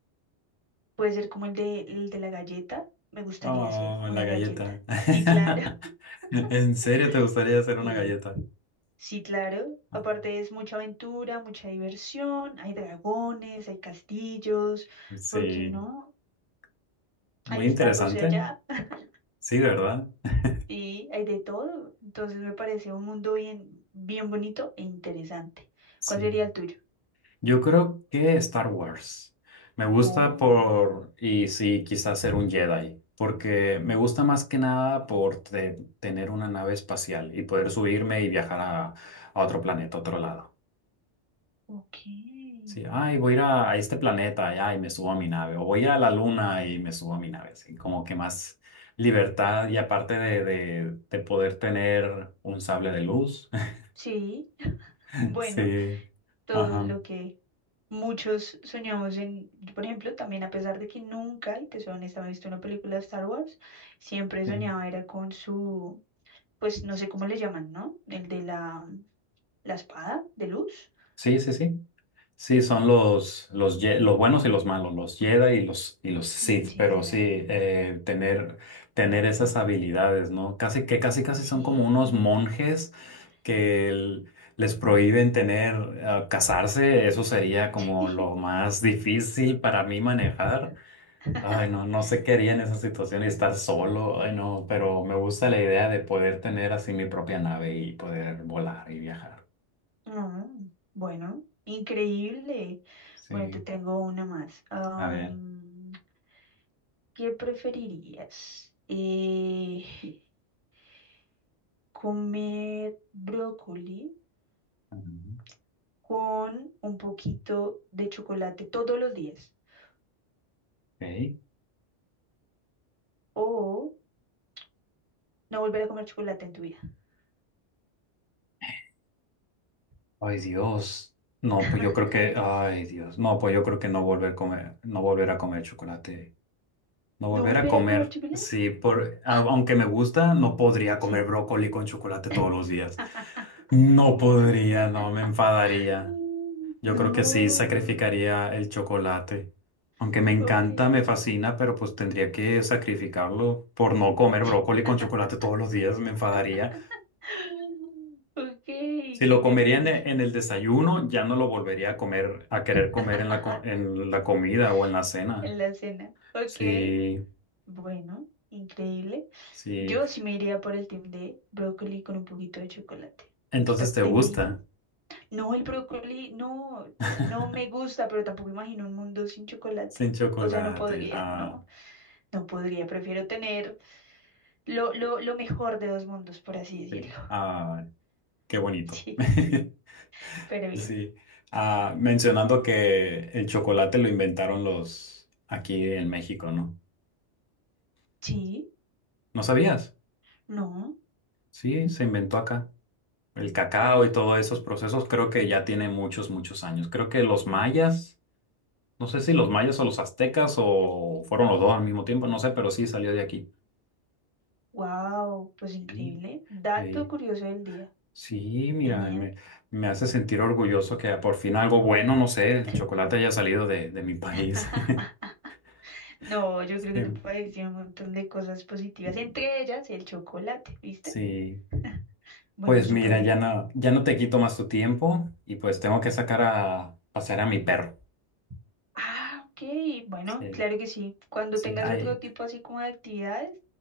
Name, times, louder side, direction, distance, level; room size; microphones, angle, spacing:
voice 1, 1.0-2.8 3.1-4.8 5.1-5.7 7.0-7.2 7.8-8.1 9.0-16.1 17.4-19.1 20.7-25.5 25.8-26.7 30.0-30.8 32.3-32.4 41.7-42.8 54.0-54.9 55.3-56.0 56.5-57.3 57.9-66.0 66.3-69.0 69.6-71.1 76.4-77.2 81.5-82.2 87.8-88.2 90.2-90.5 91.2-91.6 92.0-92.1 100.1-100.7 100.9-101.4 101.7-106.0 107.2-110.1 110.8-111.1 112.0-114.1 116.1-119.9 123.4-123.9 125.5-126.8 131.6-131.9 137.3-138.5 139.3-139.4 141.1-141.3 142.3-142.5 143.0-143.4 144.4-144.5 144.7-145.0 145.6-148.1 150.4-151.1 154.4-154.6 154.8-154.9 157.2-159.9 162.7-163.6 164.6-164.9 165.4-166.9 167.7-168.2 168.5-173.1 173.8-174.5 175.1-176.9 177.2-179.9 180.4-184.2 184.7-187.3 188.9-189.0 190.1-190.9 198.2-198.6 200.3-200.9 203.8-204.1 214.7-217.9 218.8-219.2 222.7-222.8 224.3-225.5 225.8-231.1 231.7-232.0 232.2-233.3 238.9-243.5, equal, 30° right, 0.9 m, -33 dB
voice 2, 3.4-5.6 6.3-8.3 15.3-15.7 17.5-18.5 19.5-20.6 26.0-26.1 27.4-32.9 33.2-40.5 42.8-53.8 55.1-56.0 56.5-56.9 64.5-64.6 71.2-71.8 72.4-90.7 91.4-99.4 103.3-103.6 105.0-105.3 114.9-115.4 121.0-121.3 128.6-128.8 130.2-131.1 131.4-136.3 137.2-138.0 138.3-142.9 143.7-146.1 146.8-149.4 150.0-156.8 159.2-165.5 166.6-167.2 169.7-169.9 173.5-174.5 177.0-177.3 180.0-181.5 186.9-187.0 187.3-187.9 188.5-189.7 189.9-190.5 190.8-195.2 195.5-196.7 199.3-199.9 201.5-202.6 203.4-208.1 209.0-213.4 215.9-216.1 216.8-217.0 218.2-219.3 219.7-225.0 226.2-226.3 226.9-227.2 231.1-231.6 232.7-237.9 240.4-240.5 241.7-242.1, left 2 dB, 30° left, 0.5 m, -25 dB
3.3 x 2.5 x 2.9 m
omnidirectional pair, 1.1 m